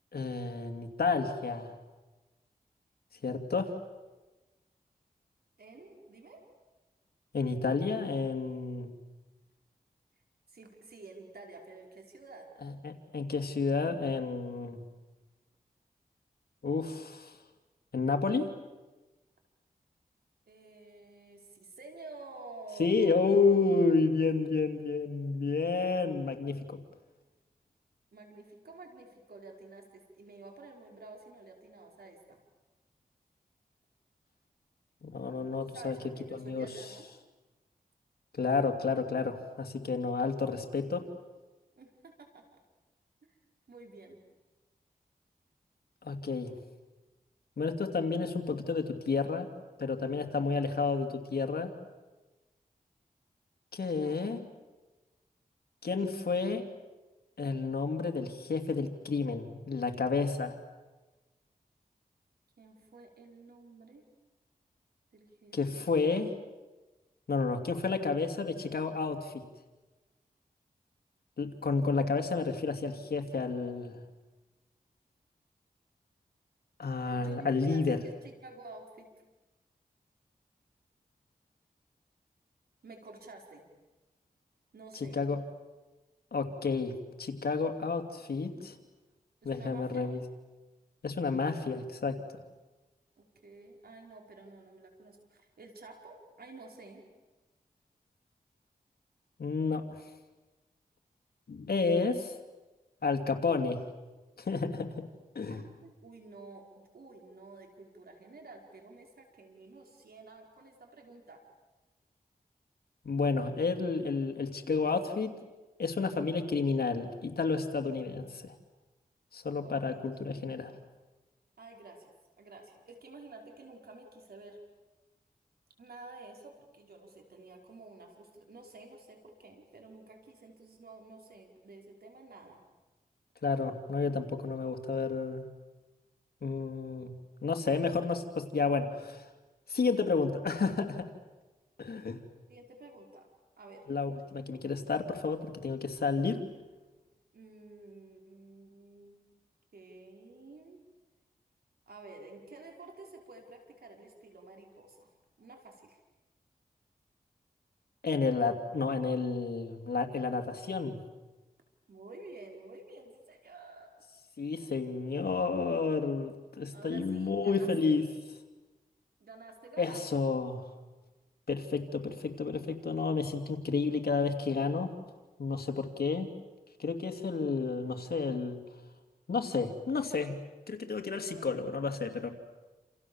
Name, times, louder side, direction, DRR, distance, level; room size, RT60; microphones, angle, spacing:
voice 1, 0.1-1.7 3.2-3.7 7.3-8.9 12.6-14.8 16.6-17.4 17.9-18.5 22.8-26.8 35.0-36.0 36.3-36.8 38.3-41.1 46.0-46.6 47.6-49.5 49.8-51.7 53.7-54.4 55.8-56.6 57.4-60.5 65.5-66.3 67.3-69.4 71.4-74.0 76.8-78.0 84.9-85.4 86.3-88.8 89.4-90.2 91.0-92.2 99.4-100.0 101.5-102.3 103.0-103.8 104.4-105.0 105.3-105.6 113.0-115.3 115.8-118.5 119.3-120.7 133.4-135.5 136.4-137.1 137.4-139.2 139.7-141.1 141.8-142.2 143.9-146.4 158.0-161.0 164.4-168.1 169.8-170.6 171.5-174.9 175.4-176.3 176.8-178.6 179.3-180.3 180.7-182.3, left 4 dB, 85° left, 5 dB, 2.7 m, -31 dB
voice 2, 5.6-6.5 10.5-12.5 20.5-23.4 28.1-32.4 35.6-37.1 41.8-42.6 43.3-43.4 43.7-44.2 53.8-54.4 62.6-64.0 65.1-65.8 77.1-79.1 82.8-83.7 84.7-85.2 89.4-90.1 93.2-97.0 105.5-111.4 119.6-120.0 120.4-120.8 121.6-124.6 125.8-132.6 142.5-143.3 143.6-143.9 147.3-149.2 149.7-150.8 151.9-155.1 155.4-156.0 161.9-164.0 166.7-168.3 169.2-170.3 181.2-181.6, right 3 dB, 85° right, 2 dB, 5.3 m, -51 dB
29.0 x 28.0 x 7.3 m, 1.2 s
cardioid pair, 55°, 16 cm